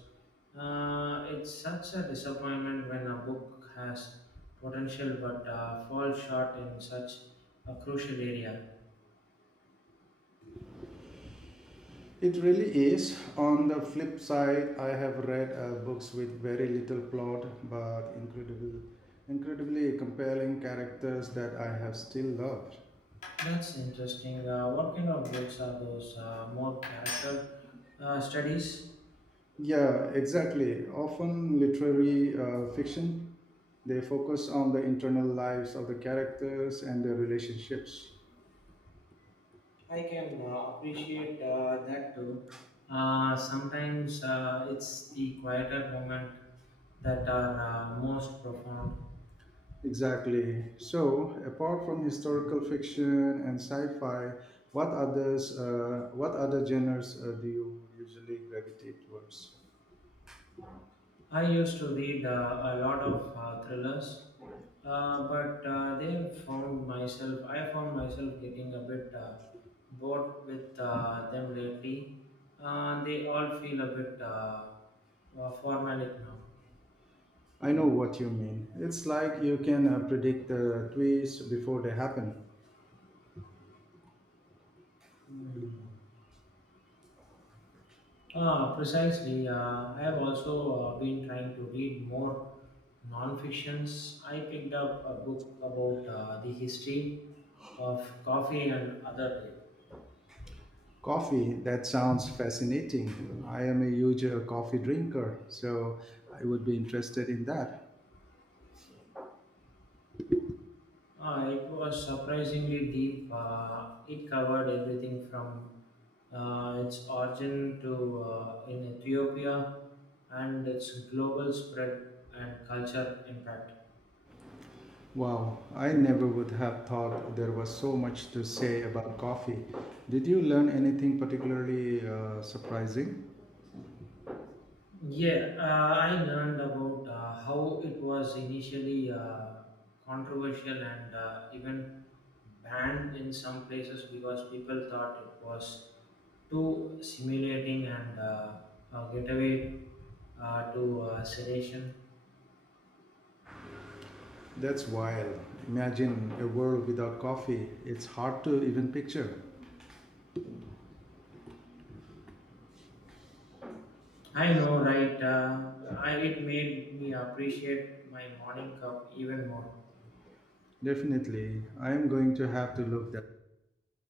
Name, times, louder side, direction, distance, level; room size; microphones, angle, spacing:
voice 1, 0.5-3.4 3.7-4.1 4.6-7.2 7.7-8.6 23.4-27.4 28.0-28.8 39.9-42.4 42.9-46.3 47.0-48.9 61.3-64.2 64.8-69.3 69.9-72.0 72.6-74.7 75.3-76.4 85.3-85.8 88.3-92.3 93.0-95.3 95.6-97.1 97.8-99.5 111.2-115.6 116.3-119.7 120.3-122.0 122.3-123.6 135.0-139.6 140.1-141.8 142.6-145.1 145.4-145.8 146.5-148.6 148.9-149.6 150.4-151.9 164.3-167.8 168.1-169.6, left 1 dB, 60° left, 4.5 m, -34 dB
voice 2, 10.6-18.9 19.3-22.8 29.6-33.4 33.8-38.1 40.9-41.3 42.5-42.6 48.5-48.6 49.8-59.5 60.3-60.9 63.0-63.3 64.4-64.7 70.9-71.1 77.6-82.4 88.3-88.4 90.1-90.2 97.6-97.8 99.9-100.6 101.0-107.8 108.8-109.4 110.3-110.4 124.3-134.6 153.5-160.1 160.3-160.9 161.3-162.2 162.7-163.9 165.8-166.0 167.1-167.2 168.6-168.8 170.3-170.4 170.8-173.2, equal, 5° right, 0.7 m, -32 dB
sound 1, 23.1-23.6 24.1-24.4 25.3-25.5 26.3-26.4 26.8-27.3, left 3 dB, 45° left, 4.1 m, -39 dB
20.5 x 9.2 x 4.8 m
head